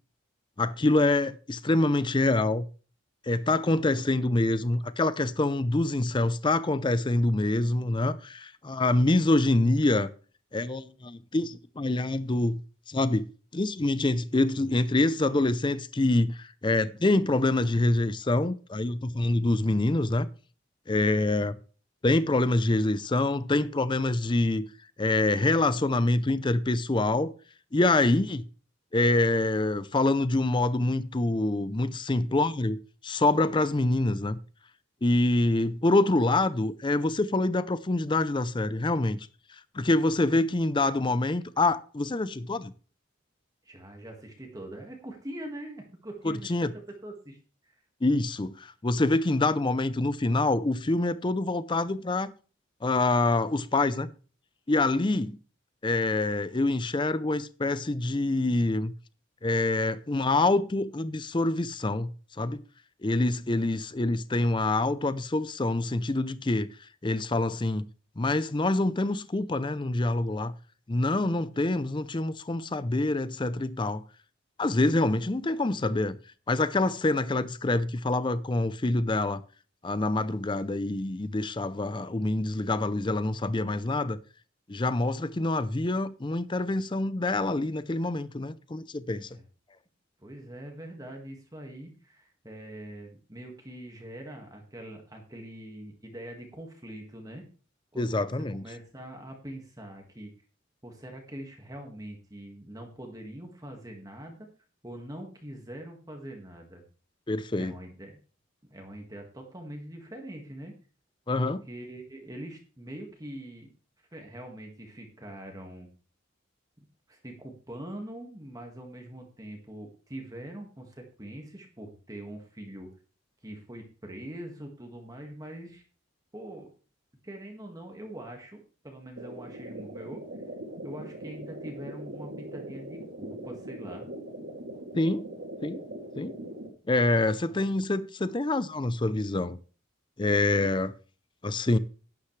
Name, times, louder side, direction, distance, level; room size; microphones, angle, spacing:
voice 1, 0.6-2.7 3.2-10.1 10.5-12.6 12.9-13.2 13.5-20.3 20.9-21.6 22.0-24.6 25.0-27.3 27.7-28.4 28.9-32.8 33.0-34.4 35.0-39.3 39.7-42.7 46.2-46.7 48.0-52.3 52.8-54.1 54.7-55.3 55.8-58.9 59.4-62.1 62.4-62.6 63.0-66.7 67.0-67.8 68.2-70.5 70.9-74.0 74.6-76.2 76.5-79.4 79.8-84.2 84.7-89.3 98.0-98.6 107.3-107.7 111.3-111.6 135.0-135.3 135.6-135.8 136.2-136.4 136.9-139.6 140.2-140.9 141.4-141.8, left 2 dB, 25° left, 0.5 m, -26 dB
voice 2, 43.6-47.4 47.6-47.8 89.3-89.4 90.2-97.4 97.9-100.3 100.8-104.5 104.8-106.8 107.6-108.1 108.6-110.7 111.4-113.7 114.1-115.9 117.1-122.9 123.4-125.8 126.3-126.7 127.2-130.3 130.8-134.1 137.4-137.6, right 1 dB, 20° right, 1.7 m, -43 dB
sound 1, 129.2-136.7, right 1 dB, 65° right, 2.6 m, -41 dB
11.5 x 9.8 x 3.2 m
head